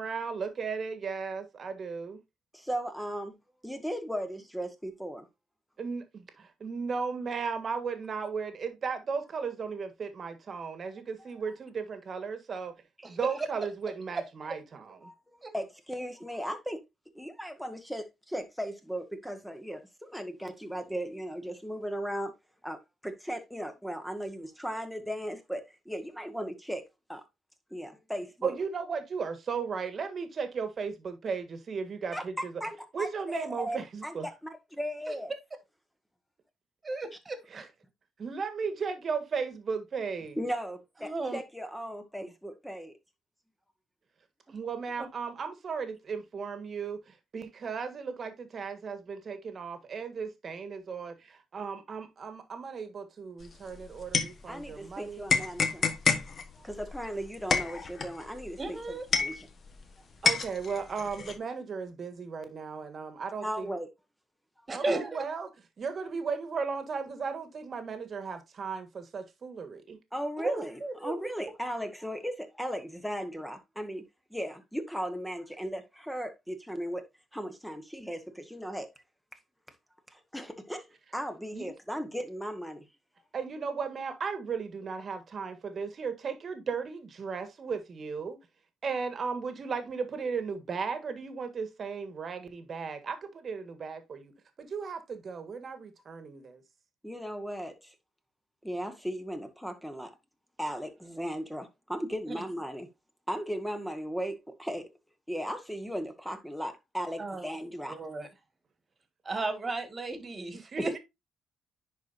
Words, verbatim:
around, look at it. Yes, I do. So, um, you did wear this dress before? N- no, ma'am, I would not wear it. it. That those colors don't even fit my tone. As you can see, we're two different colors, so those colors wouldn't match my tone. Excuse me. I think you might want to check check Facebook because uh, yeah, somebody got you out there, you know, just moving around, uh, pretend, you know. Well, I know you was trying to dance, but yeah, you might want to check, uh, yeah, Oh, Facebook. you know what? You are so right. Let me check your Facebook page and see if you got pictures of. I got my What's your name on dress. I Facebook? got my dress. Let me check your Facebook page. No, that, Oh, check your own Facebook page. well, ma'am, um, I'm sorry to inform you because it looked like the tax has been taken off and this stain is on. Um, I'm I'm I'm unable to return it or to I refund need your to speak to money. a manager because apparently you don't know what you're doing. I need to speak to the manager. Okay, well, um, the manager is busy right now, and um, I don't I'll think. wait. Okay, well, you're going to be waiting for a long time because I don't think my manager have time for such foolery. Oh, really? Oh, really, Alex? Or is it Alexandra? I mean, yeah, you call the manager and let her determine what how much time she has because you know, hey, I'll be here because I'm getting my money. And you know what, ma'am? I really do not have time for this. Here, take your dirty dress with you. And um, would you like me to put it in a new bag, or do you want this same raggedy bag? I could put it in a new bag for you, but you have to go. We're not returning this. You know what? Yeah, I see you in the parking lot, Alexandra. I'm getting my money. I'm getting my money. Wait, hey, yeah, I see you in the parking lot, oh Alexandra. Lord. All right, ladies.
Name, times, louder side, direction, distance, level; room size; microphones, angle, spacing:
voice 1, 0.0-2.2 5.8-12.7 13.1-15.1 28.4-32.5 32.9-34.3 37.5-37.7 38.2-40.4 44.5-55.3 60.2-63.7 64.7-65.5 65.8-70.0 81.5-81.7 83.3-88.4 88.8-94.3 94.6-96.6 110.5-111.0, right 5 dB, 50° right, 1.5 m, -36 dB
voice 2, 2.5-3.3 3.6-5.3 15.0-16.8 17.1-22.3 22.6-26.8 27.1-27.2 27.7-28.6 32.1-32.2 32.6-34.3 34.8-35.3 40.4-42.9 54.5-55.9 56.6-59.5 63.4-63.9 70.1-74.0 74.3-77.0 77.3-78.9 80.1-80.9 81.1-82.9 97.0-97.9 98.6-100.1 100.6-102.9 103.3-104.9 105.3-108.0 110.8-111.0, equal, ahead, 1.4 m, -37 dB
voice 3, 36.8-37.4 41.0-41.4 58.6-59.1 64.7-65.1 70.4-71.1 107.2-107.5 107.9-108.3 109.3-111.0, right 2 dB, 30° right, 1.9 m, -34 dB
stirring tea, 53.4-54.9 55.3-59.9 60.3-61.3, left 5 dB, 45° left, 1.3 m, -29 dB
10.5 x 4.6 x 2.7 m
cardioid pair, 90°, 0 cm